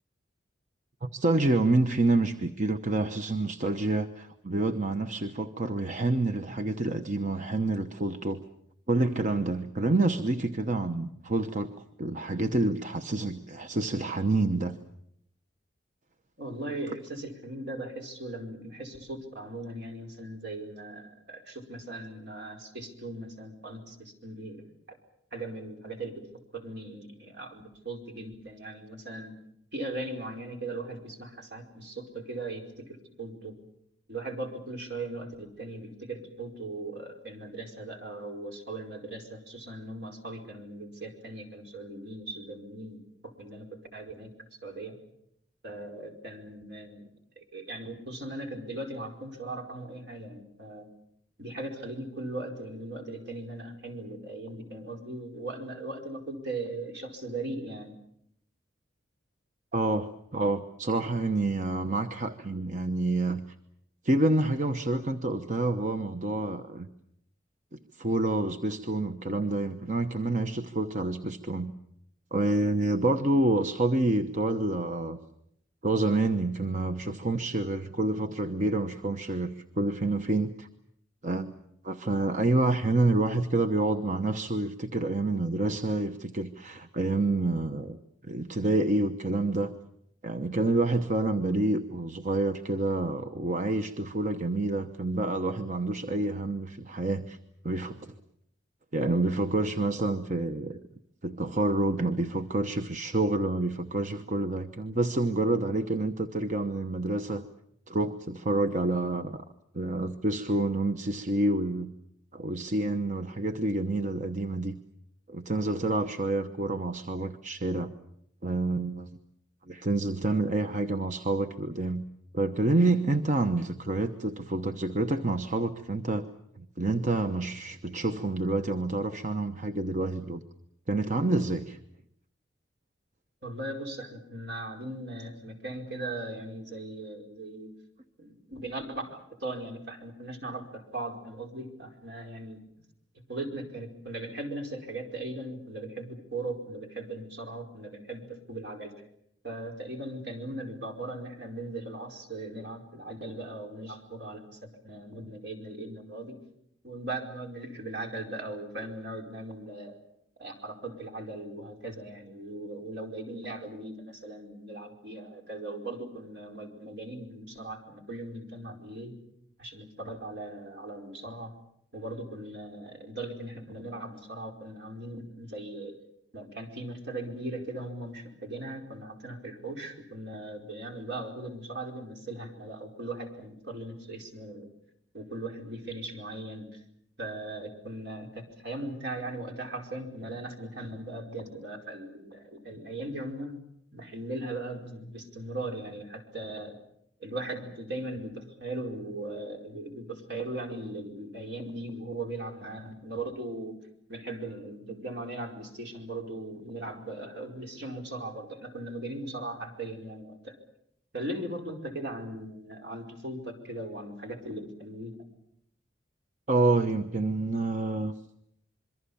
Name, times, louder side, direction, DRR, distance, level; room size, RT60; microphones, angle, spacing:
voice 1, 1.0-8.4 8.9-11.7 12.0-14.8 59.7-63.4 64.0-66.9 67.9-71.7 72.3-75.2 75.8-80.7 81.2-81.5 81.8-88.0 88.2-89.7 90.2-97.4 97.6-98.0 98.9-100.8 101.2-107.4 107.9-109.4 109.7-111.9 112.3-114.8 115.3-117.9 118.4-119.1 119.7-122.0 122.3-126.2 126.6-130.4 130.9-131.8 216.5-218.1, right 2 dB, 45° right, 7 dB, 1.0 m, -28 dB
voice 2, 16.4-25.0 25.3-26.2 26.5-29.3 29.7-33.5 34.1-44.3 44.6-45.0 45.6-47.1 47.4-50.9 51.4-57.9 133.4-137.7 138.2-142.8 143.3-148.9 149.4-156.4 156.8-160.0 160.4-169.2 169.6-171.5 171.9-176.0 176.3-184.7 185.1-186.8 187.2-193.6 193.9-196.8 197.2-203.8 204.1-210.6 211.1-215.3, right 2 dB, 65° right, 2 dB, 4.8 m, -39 dB
26.5 x 23.0 x 7.1 m, 0.73 s
head